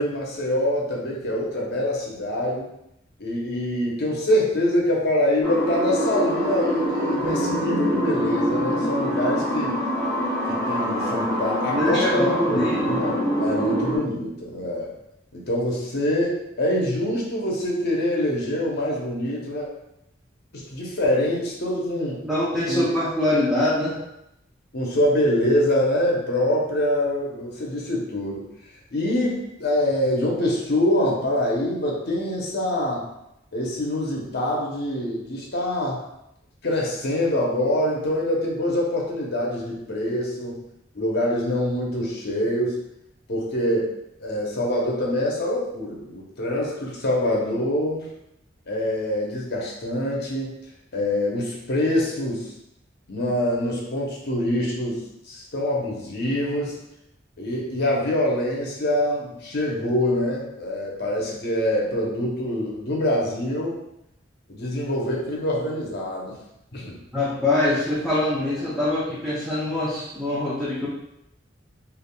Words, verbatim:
Em Maceió também, que é outra bela cidade, e, e tenho certeza que a Paraíba está nessa linha, nesse nível de beleza, né? São lugares que, que são a melhor é muito bonito. É. Então você é injusto você querer eleger o mais bonito, né? Diferentes, todos um. Não tem sua particularidade, né? Com sua beleza, né, própria, você disse tudo. E é, João Pessoa, Paraíba, tem essa, esse inusitado de, de estar crescendo agora, então ainda tem boas oportunidades de preço, lugares não muito cheios, porque é, Salvador também é essa loucura. O trânsito de Salvador é desgastante, é, os preços na, nos pontos turísticos estão abusivos, E, e a violência chegou, né? É, parece que é produto do Brasil desenvolver crime organizado. Rapaz, você falando nisso, eu estava aqui pensando numa, numa roteira que eu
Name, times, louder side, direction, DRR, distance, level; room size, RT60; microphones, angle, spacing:
voice 1, 0.0-2.7 3.2-9.8 10.5-13.1 13.4-14.9 15.3-19.7 20.5-22.2 22.7-22.8 24.7-28.4 28.9-33.0 33.5-36.0 36.6-40.6 40.9-42.8 43.3-43.9 44.2-48.1 48.7-50.5 50.9-52.5 53.1-55.0 55.3-56.8 57.4-63.8 64.5-66.4 66.7-67.0, left 1 dB, 60° left, -2 dB, 0.8 m, -25 dB
sound 1, 5.4-14.0, equal, 80° right, 0.9 m, -25 dB
voice 2, 11.7-12.9 22.2-24.0 67.1-70.9, left 1 dB, ahead, -10 dB, 0.6 m, -24 dB
3.4 x 2.4 x 2.2 m, 0.83 s
head